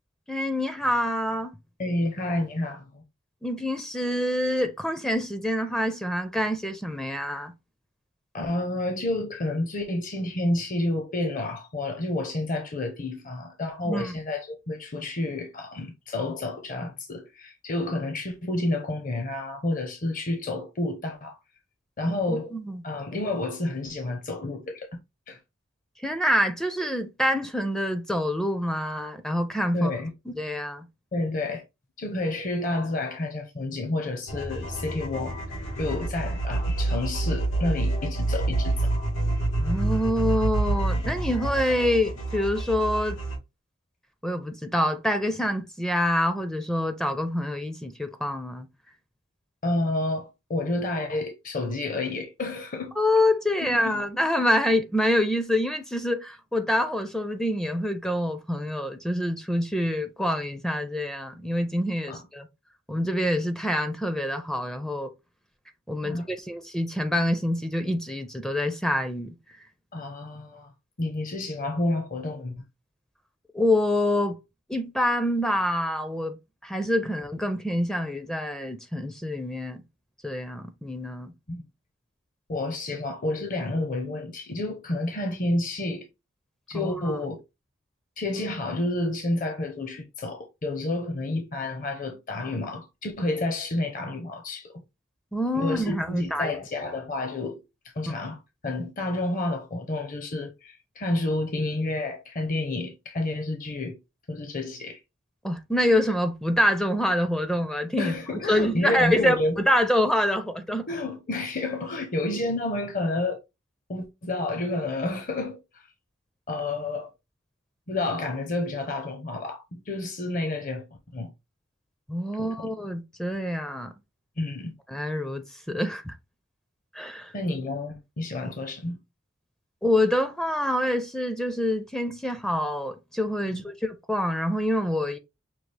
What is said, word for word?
哎，你好，哎，嗨，你好。你平时空闲时间的话，喜欢干些什么呀？呃，就可能最近天气就变暖和了，就我现在住的地方，然后我嗯，现在就会出去嗯走走这样子，就可能去附近的公园啊，或者是去走步道。然后嗯，嗯，因为我是很喜欢走路的人。天呐，就是单纯的走路吗？然后看风对景这样？对对，就可以去大自然看一下风景，或者是 city walk，就在啊、城市那里一直走一直走。哦，那你会比如说，我也不知道，带个相机啊，或者说找个朋友一起去逛吗？呃，我就带手机而已。哦，这样，那还蛮还蛮有意思的，因为其实我待会儿说不定也会跟我朋友就是出去逛一下这样，因为今天也是我们这边也是太阳特别的好，然后我们这个星期前半个星期就一直一直都在下雨。啊，你你是喜欢户外活动的吗？我一般吧，我还是可能更偏向于在城市里面这样，你呢？我喜欢，我是两个为问题，就可能看天气，哦，就天气好，就是现在可以出去走，有时候可能一般的话就打羽毛，就可以在室内打羽毛球。如果哦，你还是自己会打羽在家的话，就通常很大众化的活动就是看书、听音乐、看电影、看电视剧，都是这些。哦，那有什么不大众化的活动吗？听你这么说，你是不是还有一些没有没有，不大众化的活动？没有，有一些他们可能我不知道，就可能呃不知道，感觉这个比较大众化吧，就是室内那些活动，普通。哦，这样，嗯，原来如此。那你呢？你喜欢做什么？我的话，我也是，就是天气好就会出去逛，然后因为我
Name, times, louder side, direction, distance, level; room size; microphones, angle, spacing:
voice 1, 0.3-1.5 3.4-7.5 13.8-14.1 22.3-22.8 26.0-29.9 30.3-30.9 39.6-43.2 44.2-48.7 53.0-62.5 62.9-65.1 65.9-69.3 73.5-74.4 74.7-76.4 76.6-79.8 80.2-81.3 86.7-87.2 95.3-96.6 105.4-108.1 108.5-110.9 122.1-123.9 124.9-126.1 126.9-127.3 129.8-135.2, left 1 dB, 5° left, 0.4 m, -26 dB
voice 2, 1.8-3.0 8.3-21.4 22.0-22.5 22.8-25.0 25.3-25.4 29.7-30.1 31.1-31.6 32.0-35.4 35.8-38.9 49.6-52.9 53.6-54.0 62.1-62.2 66.0-66.3 69.9-70.7 71.0-72.6 81.5-81.6 82.5-86.1 86.7-87.4 88.2-94.7 95.5-97.6 98.0-104.0 104.3-105.0 108.0-109.6 110.9-113.4 113.9-115.9 116.5-117.1 117.9-121.3 122.4-122.7 124.4-124.7 127.3-129.0 133.4-133.6, left 2 dB, 45° left, 0.6 m, -30 dB
sound 1, 34.3-43.4, right 2 dB, 90° left, 1.8 m, -28 dB
5.8 x 2.3 x 3.2 m
head